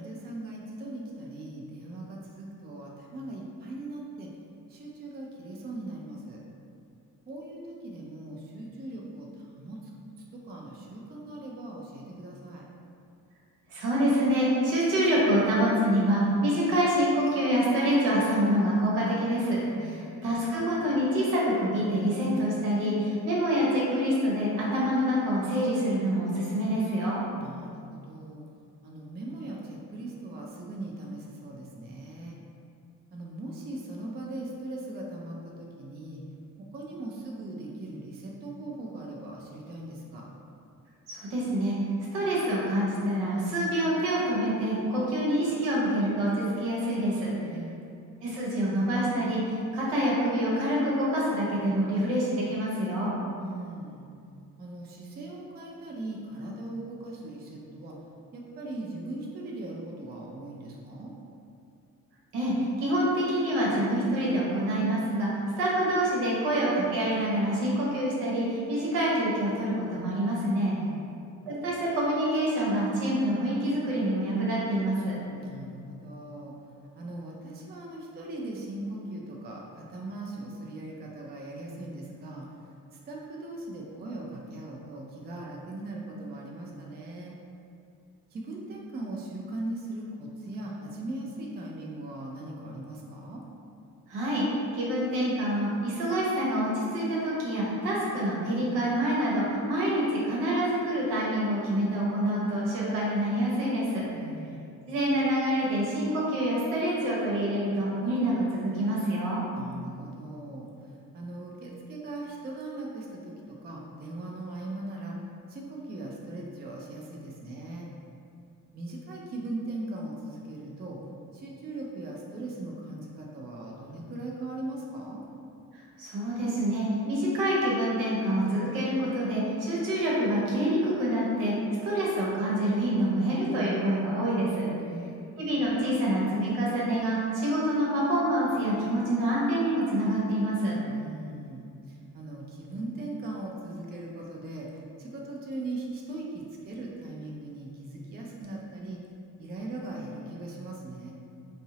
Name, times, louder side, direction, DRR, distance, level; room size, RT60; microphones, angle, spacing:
voice 1, 0.0-4.3 4.7-6.4 7.3-9.8 10.3-12.6 19.7-20.1 27.4-28.5 28.8-32.4 33.1-36.2 36.7-40.3 47.4-47.8 53.4-54.1 54.6-58.0 58.3-61.1 70.8-71.1 75.3-76.5 77.0-82.5 83.1-87.3 88.3-93.4 104.1-104.6 109.5-110.7 111.1-115.2 115.5-117.9 118.7-121.0 121.3-125.2 134.8-135.3 140.9-149.0 149.4-151.1, right 2 dB, 25° right, -2 dB, 0.4 m, -39 dB
voice 2, 13.7-27.2 41.1-41.7 42.1-47.3 48.2-53.1 62.3-65.3 65.6-70.7 71.5-75.2 94.1-94.5 94.7-104.0 104.9-109.4 126.0-131.5 131.8-134.7 135.4-140.8, equal, 75° right, -6 dB, 0.8 m, -26 dB
2.6 x 2.0 x 2.7 m, 2.4 s
hypercardioid pair, 45°, 42 cm